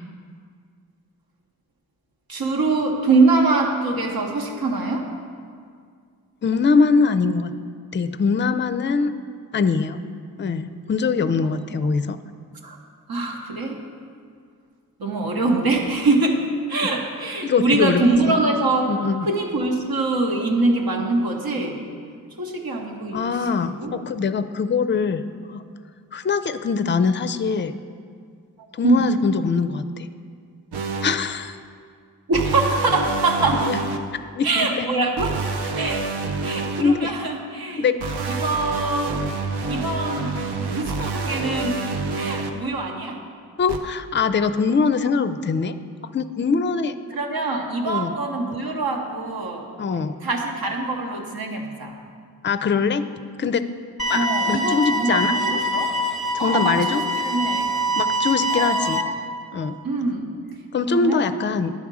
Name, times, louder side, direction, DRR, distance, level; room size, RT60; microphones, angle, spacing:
voice 1, 2.3-5.1 11.4-11.6 12.6-12.8 13.1-13.7 15.0-16.4 16.7-21.8 22.4-24.0 28.8-29.1 32.3-33.7 34.4-35.4 35.7-36.1 36.4-37.9 38.4-39.2 39.7-40.3 40.6-43.2 47.1-49.7 50.2-51.9 54.1-55.9 56.4-57.7 58.5-59.2 59.8-60.6 60.9-61.3, right 3 dB, 70° right, 1 dB, 1.1 m, -24 dB
voice 2, 6.4-7.5 7.9-9.1 9.5-10.0 10.4-12.2 17.4-18.4 18.9-19.3 23.1-25.6 26.1-27.7 28.7-30.1 31.0-31.6 33.7-33.8 34.3-34.9 36.5-37.1 37.8-38.4 43.6-45.7 46.1-46.9 47.9-48.2 49.8-50.1 52.4-53.0 53.4-53.6 54.1-55.4 56.3-57.0 58.0-59.0 59.5-59.8 60.7-61.7, left 5 dB, 30° left, 11 dB, 0.4 m, -22 dB
sound 1, 30.7-31.1 32.3-34.0 35.2-36.8 38.0-42.5 43.7-43.8, right 3 dB, 85° right, 0.6 m, -27 dB
sound 2, 54.0-59.0, equal, ahead, 1.1 m, -24 dB
9.4 x 3.6 x 6.1 m, 2.1 s
cardioid pair, 40°, 39 cm